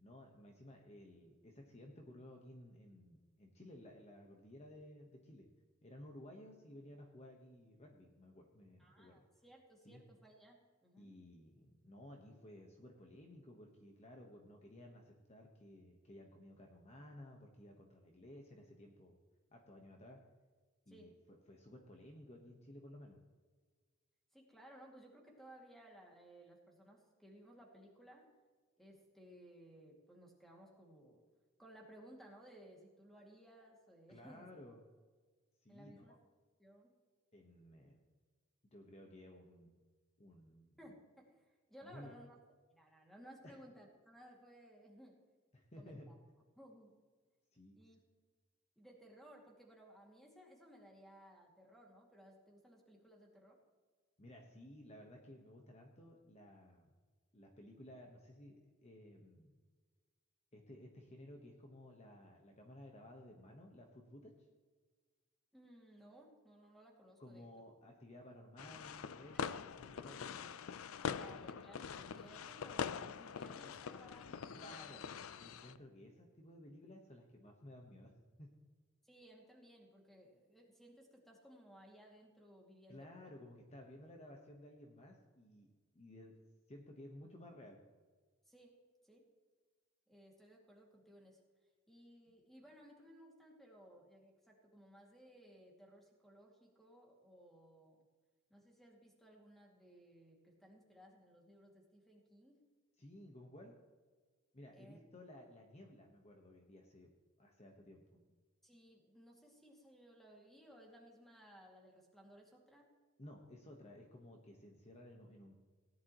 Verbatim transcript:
No, más encima, el, ese accidente ocurrió aquí en, en, en Chile, en la, en la cordillera de, de Chile. Eran uruguayos y venían a jugar aquí rugby, me, acuer- me Ah, recuerdo. cierto, Sí. cierto, fue allá. Ujú. Y no, aquí fue súper polémico porque, claro, pues no querían aceptar que, que hayan comido carne humana porque iba contra la iglesia en ese tiempo, hartos años atrás. Y Sí. fue, fue súper polémico aquí en Chile, por lo menos. Sí, claro, ¿no? Pues yo creo que todavía la- eh, las personas que vimos la película, este, pues nos quedamos como con la pregunta, ¿no? De si tú lo harías, eh, Claro, en la sí, misma no. situación. En, eh, yo creo que un, un Yo la verdad muy, no, no sé, mira, no, no, no es pregunta, nada fue comentar. sí, Y, y de terror, porque bueno, a mí ese, eso me daría terror, ¿no? Pero ¿te gustan las películas de terror? mira, sí, la verdad es que me gustan harto la, las películas, no sé si em, este, este género que es como la, la cámara grabada de mano, la food footage, Mm, no, no, no, no la conozco de, de- como Actividad Paranormal, Hereditary, ¿has escuchado de eso? ya, ya, ya, que es como si tienes una cámara grabando. Claro, yo encuentro que esos tipos de películas son las que más me dan miedo. Sí, a mí también, porque eh, sientes que estás como ahí adentro viviéndolo, Claro, ¿no? como que estás viendo la grabación de alguien más y, y de- siento que es mucho más real. Sí, sí, eh, estoy de acuerdo contigo en eso. Y, y bueno, a mí también me gustan, pero eh, exacto, como más de terror psicológico o no sé si has visto algunas de que están inspiradas en los libros de Stephen King. Sí, ¿como cuál? Mira, he Eh, visto la, la Niebla, me acuerdo que vi hace, hace harto tiempo. sí, no sé si esa yo la vi o es la misma, la del Resplandor es otra. No, es otra, es como que se encierran en, un- en un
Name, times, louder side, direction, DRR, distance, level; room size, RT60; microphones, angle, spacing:
voice 1, 0.0-5.5 5.8-9.3 9.8-10.0 11.0-19.2 19.5-20.2 20.9-23.2 34.1-34.8 35.6-36.0 37.3-38.0 38.7-39.8 40.2-40.8 41.8-42.1 43.4-43.6 45.5-46.1 47.5-47.8 54.2-56.9 57.3-59.5 60.5-64.5 67.2-69.4 69.9-70.5 74.5-75.0 75.3-78.5 82.9-85.7 85.9-86.4 86.7-87.8 103.0-103.7 104.5-107.1 107.4-108.2 113.2-115.5, left 1 dB, 30° left, 2 dB, 1.2 m, -56 dB
voice 2, 8.8-11.1 20.9-21.2 24.3-28.3 28.8-31.2 31.6-34.5 35.7-36.2 36.6-36.9 40.8-42.4 42.7-45.2 45.8-46.2 46.6-47.0 47.7-48.0 48.8-53.6 65.5-67.5 69.3-69.9 71.0-75.0 79.0-83.3 88.5-88.8 89.0-89.3 90.1-98.0 98.5-102.6 104.7-105.0 108.6-112.9, equal, ahead, 0 dB, 2.3 m, -60 dB
sound 1, 68.6-75.8, left 6 dB, 75° left, 0.5 m, -44 dB
17.5 x 11.0 x 3.1 m, 1.4 s
head